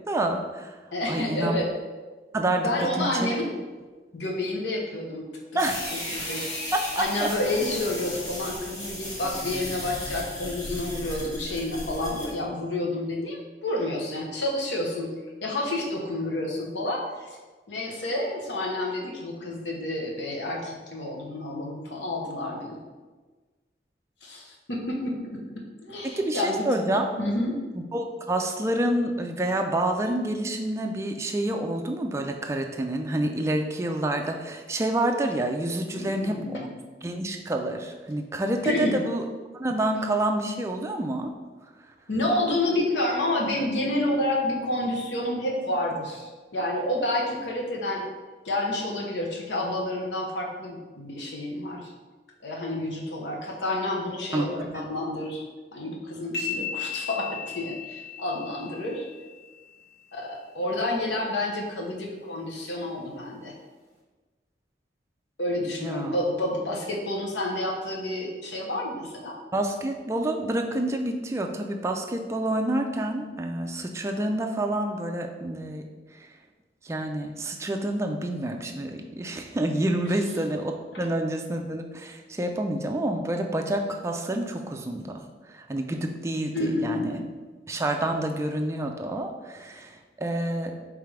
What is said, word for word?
A! Ay, inan Evet. bu kadar Ben onu dikkatimi çek annemin göbeğinde yapıyordum küçüklüğümden beri. Annem böyle el söylüyordu falan, kızım git bak bir yerine bakacaksın, omzuna vuruyordum, şeyine falan böyle. Ya vuruyordum dediğim, vurmuyorsun yani çalışıyorsun. Ya hafif dokunduruyorsun falan. Neyse sonra annem dedi ki bu kız dedi bir erkek gibi oldu bunu alalım falan aldılar beni. Peki bir şey Kendim soracağım. Hı hı. Bu kasların veya bağların gelişimine bir şeyi oldu mu böyle karatenin? Hani ileriki yıllarda şey vardır ya yüzücülerin hep omzu geniş kalır. Hani karatede de bu sonradan kalan bir şey oluyor mu? Ne olduğunu bilmiyorum ama benim genel olarak bir kondisyonum hep vardır. Yani o belki kaliteden gelmiş olabilir. Çünkü ablalarımdan farklı bir şeyim var. Ee, hani vücut olarak. Hatta annem bunu şey olarak Anladım. adlandırır. Hani bu kızın içinde kurt var diye adlandırır. Oradan gelen bence kalıcı bir kondisyon oldu bende. Öyle düşünüyorum. Ya Ba- ba- basketbolun sende yaptığı bir şey var mı mesela? basketbolu bırakınca bitiyor. Tabii basketbol oynarken e, sıçradığında falan böyle e, yani sıçradığında mı bilmiyorum şimdi yirmi beş sene otuz sene öncesine dönüp şey yapamayacağım ama böyle bacak kaslarım çok uzundu. Hani güdük değildi Hmm. yani dışarıdan da görünüyordu. Ee,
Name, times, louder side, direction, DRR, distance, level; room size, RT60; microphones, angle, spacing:
voice 1, 0.0-0.8 1.1-1.6 2.3-2.7 3.0-3.1 5.5-5.9 6.7-7.3 26.0-27.1 27.7-36.7 37.0-39.2 39.5-41.3 54.3-54.5 54.7-54.9 65.8-66.2 69.5-75.8 76.1-76.3 76.8-85.2 85.5-87.2 87.7-90.7, right 1 dB, 15° right, 3 dB, 0.3 m, -28 dB
voice 2, 0.9-1.7 2.6-3.5 4.1-5.3 6.1-6.5 7.0-15.1 15.4-17.4 17.7-22.8 24.2-25.1 25.8-26.8 27.2-27.6 36.0-36.8 38.6-39.0 42.1-48.1 48.4-51.9 52.4-55.4 55.7-59.1 60.1-63.5 65.4-69.4 86.5-87.2, left 1 dB, 85° left, -1 dB, 0.9 m, -29 dB
sound 1, 5.6-12.3, left 1 dB, 25° left, 0.9 m, -35 dB
sound 2, 56.3-59.9, left 6 dB, 55° left, 1.2 m, -36 dB
4.9 x 3.3 x 3.2 m, 1.3 s
head